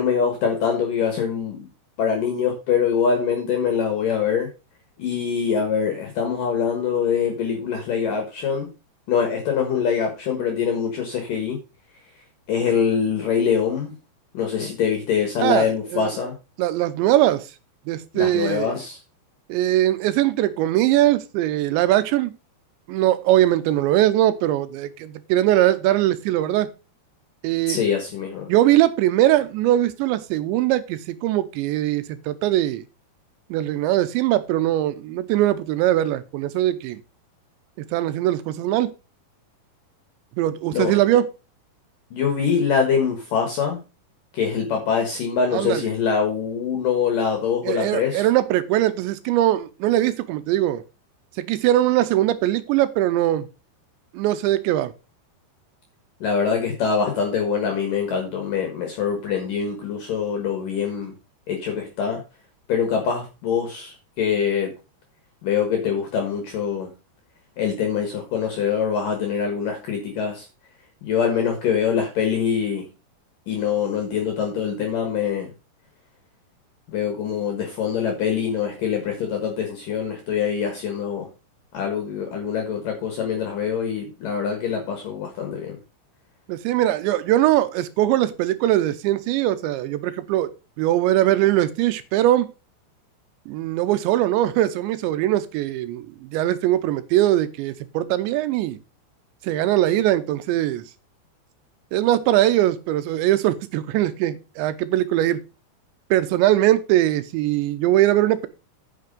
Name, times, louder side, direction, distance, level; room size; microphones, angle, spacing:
voice 1, 0.0-1.7 2.0-4.5 5.0-8.7 9.1-11.6 12.5-13.9 14.3-16.3 18.1-19.0 27.7-28.5 40.7-41.0 42.1-43.8 44.3-48.3 56.2-61.2 61.5-62.2 62.7-64.7 65.4-66.9 67.6-70.5 71.0-72.9 73.5-75.5 76.9-81.3 81.7-85.8, left 7 dB, 60° left, 2.6 m, -24 dB
voice 2, 15.4-16.1 16.6-17.5 17.9-18.7 19.5-22.3 22.9-26.7 27.4-27.8 28.5-32.8 33.5-37.0 37.9-38.9 40.4-41.3 45.5-45.8 47.6-50.8 51.4-53.5 54.1-54.9 86.5-90.5 90.8-92.5 93.5-98.8 99.4-100.8 101.9-105.4 106.1-108.5, right 14 dB, 85° right, 3.0 m, -21 dB
9.3 x 6.1 x 5.2 m
omnidirectional pair, 5.2 m